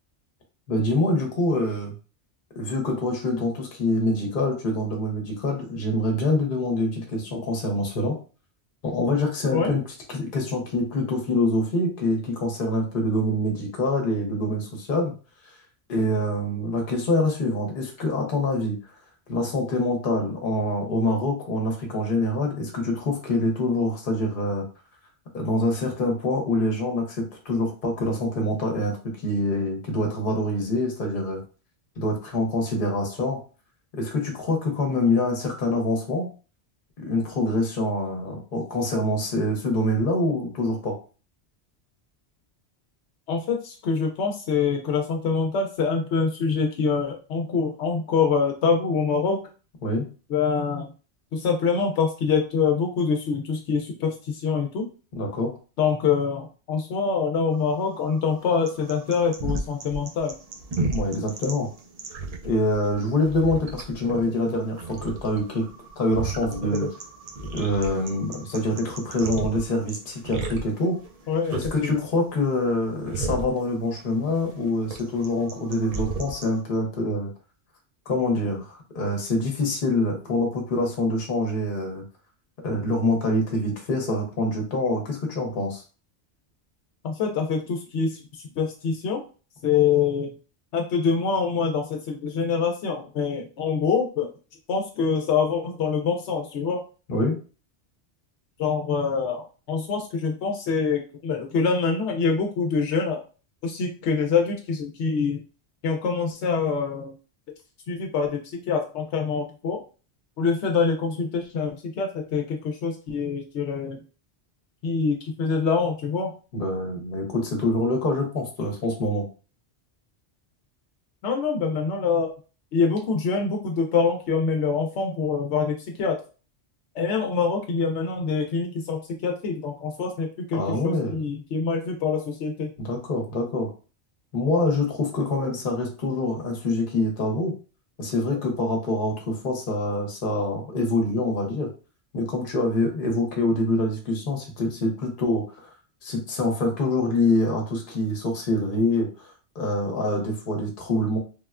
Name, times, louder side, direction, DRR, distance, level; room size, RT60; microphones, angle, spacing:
voice 1, 0.7-1.9 2.6-8.2 8.8-9.8 10.1-15.1 15.9-18.8 19.3-24.6 25.3-29.0 29.2-31.4 32.0-33.4 33.9-36.3 37.0-41.0 49.8-50.1 55.1-55.5 60.9-61.7 62.4-65.6 66.0-66.9 67.5-71.0 71.5-77.3 78.1-82.0 82.6-85.8 97.1-97.4 116.5-119.2 130.5-131.2 132.8-133.7 134.3-137.5 138.0-141.7 142.1-145.4 146.0-151.2, left 1 dB, 55° left, 2 dB, 1.0 m, -25 dB
voice 2, 43.3-49.4 50.3-50.9 51.3-54.8 55.8-60.3 71.3-71.6 71.8-72.0 87.0-88.2 88.6-89.2 89.6-90.3 90.7-94.3 94.7-96.8 98.6-103.2 103.6-105.4 105.8-107.1 107.9-109.8 110.4-114.0 114.8-116.3 121.2-122.3 122.7-126.1 126.9-132.7, left 5 dB, 85° left, 2 dB, 0.9 m, -25 dB
sound 1, 57.5-76.6, right 3 dB, 55° right, 0.4 m, -35 dB
3.4 x 2.1 x 2.4 m, 0.35 s
omnidirectional pair, 1.1 m